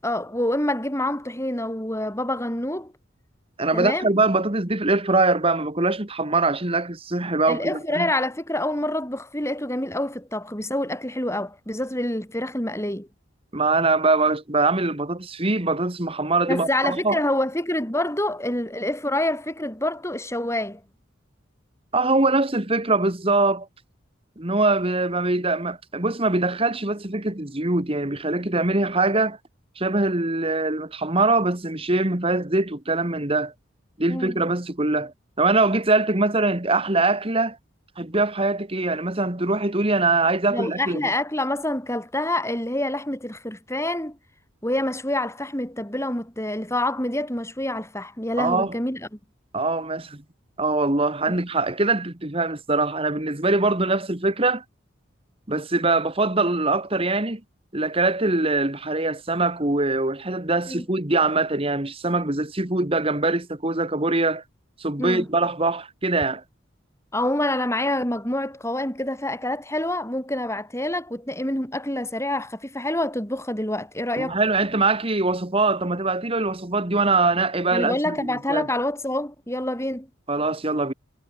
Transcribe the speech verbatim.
اه، واما تجيب معاهم طحينه وبابا غنوج. انا بدخل تمام. بقى البطاطس دي في الاير فراير بقى، ما باكلهاش متحمره عشان الاكل الصحي بقى الاير وكده. فراير على فكره اول مره اطبخ فيه لقيته جميل قوي في الطبخ، بيسوي الاكل حلو قوي بالذات الفراخ المقليه. ما انا ب- ب- بعمل البطاطس فيه، بطاطس محمره دي بس على فكره بقطعها. هو فكره برضو ال- الاير فراير فكره برضو الشوايه. اه هو نفس الفكره بالظبط. ان هو ب- ما بيد... ما... بص ما بيدخلش بس فكره الزيوت، يعني بيخليك تعملي حاجه شبه ال- المتحمره، بس مش ايه ما فيهاش زيت والكلام من ده. دي الفكره بس كلها. طب انا لو جيت سالتك مثلا انت احلى اكله تحبيها في حياتك ايه، يعني مثلا تروحي تقولي انا عايز اكل لو الاكله دي. احلى اكله مثلا كلتها اللي هي لحمه الخرفان، وهي مشويه على الفحم متبله ومت... اللي فيها عظم ديت ومشويه على الفحم، يا لهوي اه جميل قوي. اه مثلا. اه والله عندك حق كده، انت بتفهم الصراحه. انا بالنسبه لي برضو نفس الفكره، بس ب- بفضل اكتر يعني الاكلات ال- البحريه، السمك و- والحتت ده السي فود دي عامه، يعني مش السمك بالذات، سي فود بقى، جمبري، استاكوزا، كابوريا، صبيط، امم. بلح بحر كده يعني. عموما انا معايا مجموعه قوائم كده فيها اكلات حلوه، ممكن ابعتها لك وتنقي منهم اكله سريعه خفيفه حلوه وتطبخها دلوقتي، ايه طب رايك؟ حلو، يعني انت معاكي وصفات، طب ما تبعتي لي الوصفات دي وانا انقي بقى انا بقول الانسب لك ابعتها بالنسبه لك لي. على الواتس اهو، يلا بينا. خلاص يلا بينا.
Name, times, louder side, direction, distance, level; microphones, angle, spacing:
voice 1, 0.0-2.9 3.7-4.1 7.5-13.1 16.5-20.8 34.1-34.4 40.5-44.2 44.6-49.1 51.3-51.4 60.7-60.8 65.0-65.3 67.1-74.4 77.7-80.1, left 1 dB, 15° left, 7.9 m, -27 dB
voice 2, 3.6-8.1 13.5-17.2 21.9-23.7 24.4-29.4 29.8-33.5 34.0-37.6 38.0-41.0 48.4-48.7 49.5-50.2 50.6-54.6 55.5-57.4 57.7-64.4 64.8-66.4 74.2-78.2 78.5-78.7 80.3-80.9, right 3 dB, 30° right, 1.8 m, -23 dB
head